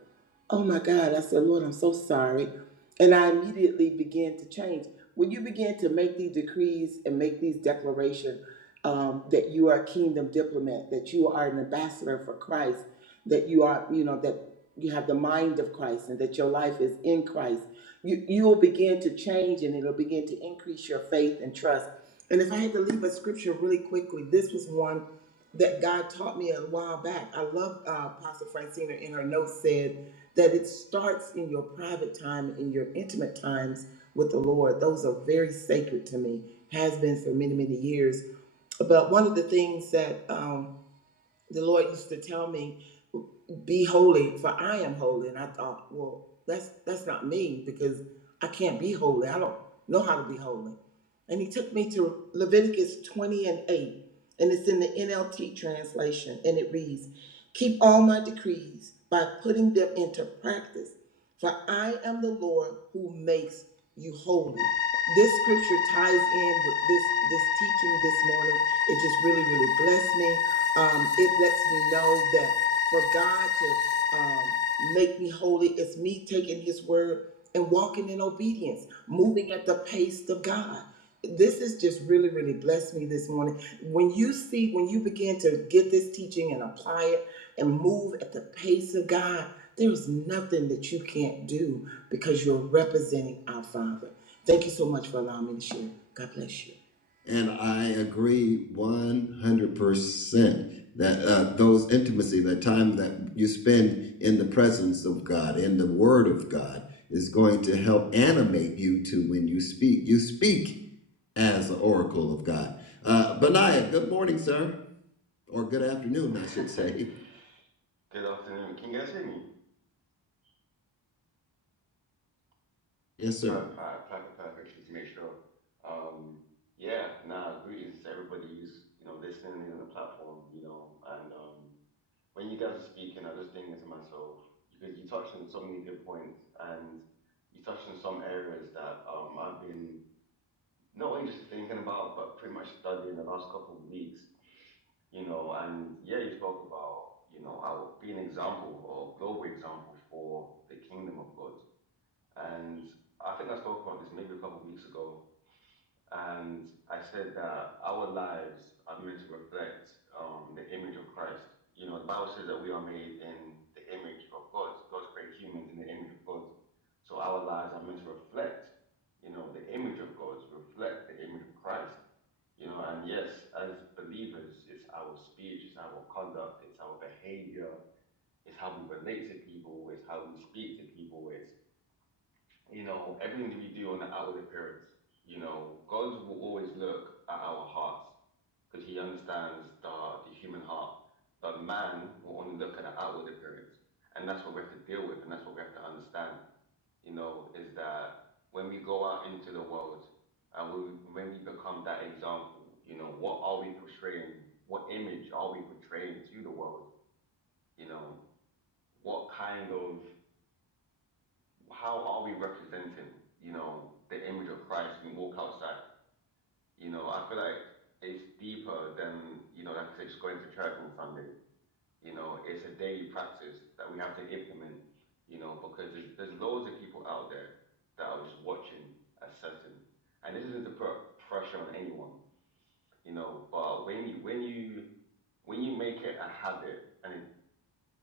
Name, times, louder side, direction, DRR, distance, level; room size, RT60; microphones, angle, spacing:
voice 1, 0.5-2.5 3.0-4.8 5.2-12.2 12.5-12.8 13.3-14.3 14.8-21.8 22.3-25.0 25.5-29.9 30.4-33.8 34.2-36.4 36.7-38.2 38.8-40.7 41.5-43.2 43.5-46.2 46.5-48.0 48.4-49.5 49.9-50.7 51.3-53.9 54.4-60.9 61.4-63.6 64.0-64.7 65.1-72.5 72.9-73.8 74.1-74.5 74.8-77.2 77.5-80.8 81.2-94.1 94.5-95.9 96.2-96.6, right 4 dB, 20° right, 6 dB, 0.3 m, -27 dB
sound 1, 64.6-75.0, left 7 dB, 75° left, 0.7 m, -26 dB
voice 2, 97.3-100.5 100.9-103.9 104.2-106.8 107.1-110.6 111.4-112.7 113.0-114.7 115.5-117.0 123.2-123.6, left 2 dB, 30° left, 5 dB, 0.8 m, -24 dB
voice 3, 116.3-117.7 118.1-119.4 123.4-125.4 125.8-126.4 126.8-131.7 132.3-134.5 134.8-137.0 137.5-140.0 140.9-144.8 145.1-151.5 152.4-152.9 153.2-155.2 155.5-155.7 156.1-156.6 156.9-161.4 161.7-166.4 167.0-168.6 169.2-171.9 172.6-177.8 178.5-181.4 182.7-184.8 185.2-188.0 188.7-190.9 191.4-193.6 194.1-196.4 197.0-198.2 198.5-200.1 200.5-206.8 207.8-208.2 209.0-210.1 211.7-213.1 213.4-215.8 216.8-217.7 218.0-221.3 222.0-224.8 225.3-227.5 228.0-228.9 229.2-229.8 230.2-232.1 233.0-234.9 235.4-237.2, right 4 dB, 80° right, 2 dB, 1.5 m, -40 dB
13.0 x 5.3 x 2.3 m, 0.70 s
wide cardioid pair, 135°, 46 cm